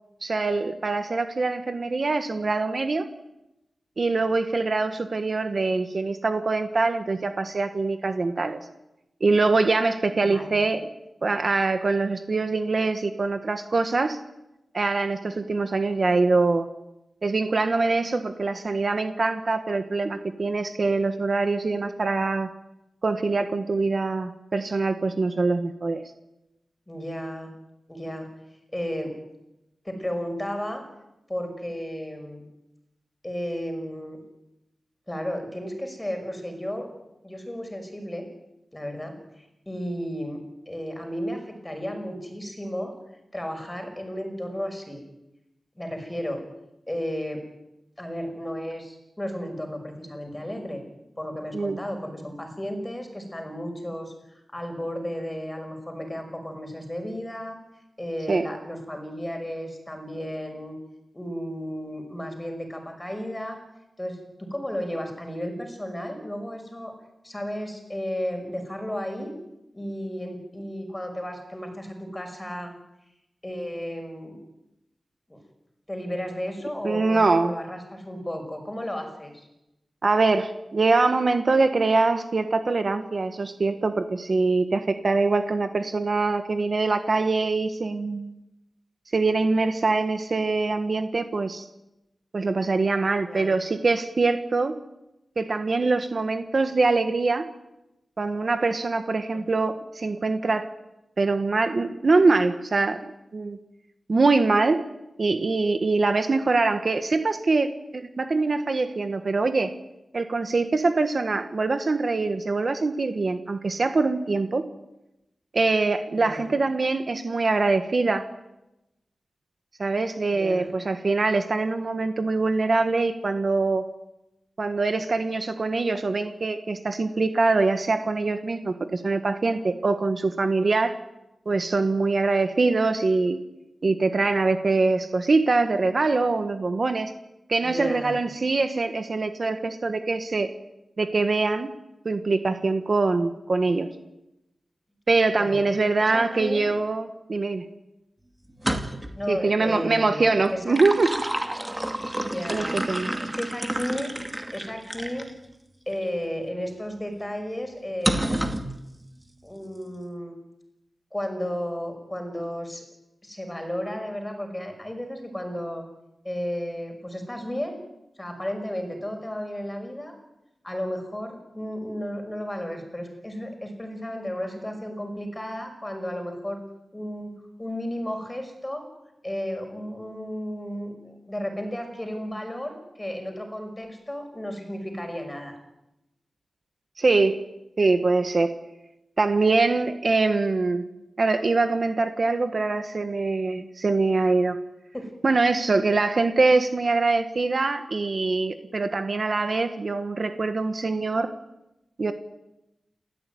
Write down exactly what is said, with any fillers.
O sea, el, para ser auxiliar de enfermería es un grado medio y luego hice el grado superior de higienista bucodental, entonces ya pasé a clínicas dentales. Y luego ya me especialicé a, a, con los estudios de inglés y con otras cosas. Ahora en estos últimos años ya he ido desvinculándome de eso porque la sanidad me encanta, pero el problema que tiene es que los horarios y demás para conciliar con tu vida personal pues no son los mejores. Ya, ya. Eh, te preguntaba porque, eh, claro, tienes que ser, no sé, yo, yo soy muy sensible, la verdad, y eh, a mí me afectaría muchísimo trabajar en un entorno así. Me refiero, eh, a ver, no es, no es un entorno precisamente alegre, por lo que me has contado, porque son pacientes que están muchos al borde de, a lo mejor me quedan pocos meses de vida, eh, sí. la, los familiares también mmm, más bien de capa caída. Entonces, ¿tú cómo lo llevas a nivel personal? Luego eso, ¿sabes eh, dejarlo ahí? Y, y cuando te vas, te marchas a tu casa, eh, ¿te liberas de eso o no. lo arrastras un poco? ¿Cómo lo haces? A ver, llega un momento que creas cierta tolerancia, eso es cierto, porque si te afectara igual que una persona que viene de la calle y se, se viera inmersa en ese ambiente, pues, pues lo pasaría mal. Pero sí que es cierto que también los momentos de alegría, cuando una persona, por ejemplo, se encuentra, pero mal, no mal, o sea, muy mal, y, y, y la ves mejorar, aunque sepas que va a terminar falleciendo, pero oye, el conseguir que esa persona vuelva a sonreír, se vuelva a sentir bien, aunque sea por un tiempo, eh, la gente también es muy agradecida, ¿sabes? De, pues al final están en un momento muy vulnerable y cuando, cuando eres cariñoso con ellos o ven que, que estás implicado, ya sea con ellos mismos, porque son el paciente, o con su familiar, pues son muy agradecidos y, y te traen a veces cositas de regalo, unos bombones. Que no es el regalo en sí, es el, es el hecho del gesto de que, se, de que vean tu implicación con, con ellos. Pero también es verdad que yo... Dime, dime. No, sí, que yo me, eh, me emociono. Es, es, es aquí, es aquí eh, en estos detalles, eh, um, cuando, cuando se valora de verdad, porque hay, hay veces que cuando... Eh, pues estás bien, o sea, aparentemente todo te va bien en la vida, a lo mejor no, no lo valores, pero es, es, es precisamente en una situación complicada cuando a lo mejor un, un mínimo gesto eh, un, de repente adquiere un valor que en otro contexto no significaría nada. Sí, sí, puede ser. También, eh, claro, iba a comentarte algo, pero ahora se me, se me ha ido. Bueno, eso, que la gente es muy agradecida, y, pero también a la vez yo recuerdo a un señor, yo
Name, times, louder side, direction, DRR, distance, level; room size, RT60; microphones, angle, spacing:
voice 1, 0.2-3.1 4.0-8.6 9.2-10.9 11.2-14.2 14.7-16.7 17.2-22.5 23.0-26.0 51.5-51.8 58.3-58.5 76.8-77.5 80.0-88.3 89.1-91.6 92.3-94.7 95.4-97.5 98.2-100.7 101.2-103.0 103.3-103.6 104.1-104.8 105.2-109.7 110.1-114.6 115.5-118.3 119.8-123.8 124.6-131.0 131.4-133.4 133.8-137.1 137.5-140.5 141.0-141.7 142.0-143.9 145.1-147.7 149.3-151.1 152.5-153.2 187.0-187.4 187.8-188.6 189.2-190.8 191.2-194.6 195.2-201.3 202.0-202.1, right 3 dB, 45° right, 8 dB, 1.5 m, -23 dB
voice 2, 10.2-10.6 26.9-27.5 27.9-28.3 28.7-29.1 29.8-30.8 31.3-32.4 33.2-34.2 35.1-36.9 37.2-38.3 38.7-39.1 39.7-40.4 40.7-42.9 43.3-45.0 45.8-46.4 46.9-47.4 48.0-50.8 51.2-57.6 58.0-60.8 61.1-63.6 64.0-66.9 67.2-69.3 69.7-72.7 73.4-74.4 75.3-75.4 75.9-79.5 93.2-93.5 99.3-99.5 116.1-116.5 120.3-120.7 137.6-138.2 145.4-145.7 146.0-146.7 149.1-150.8 152.2-152.8 153.2-154.1 154.5-155.3 155.9-158.5 159.4-160.4 161.1-162.8 163.2-165.8 166.2-167.7 168.2-170.1 170.6-176.6 176.9-178.8 179.2-185.5 194.9-195.1, equal, 10° left, 5 dB, 5.9 m, -33 dB
sound 1, 148.5-149.2 150.4-155.3 155.9-156.0 158.0-158.7, right 1 dB, 15° right, 2.4 m, -29 dB
29.0 x 14.0 x 9.4 m, 0.92 s
wide cardioid pair, 120°, 0 cm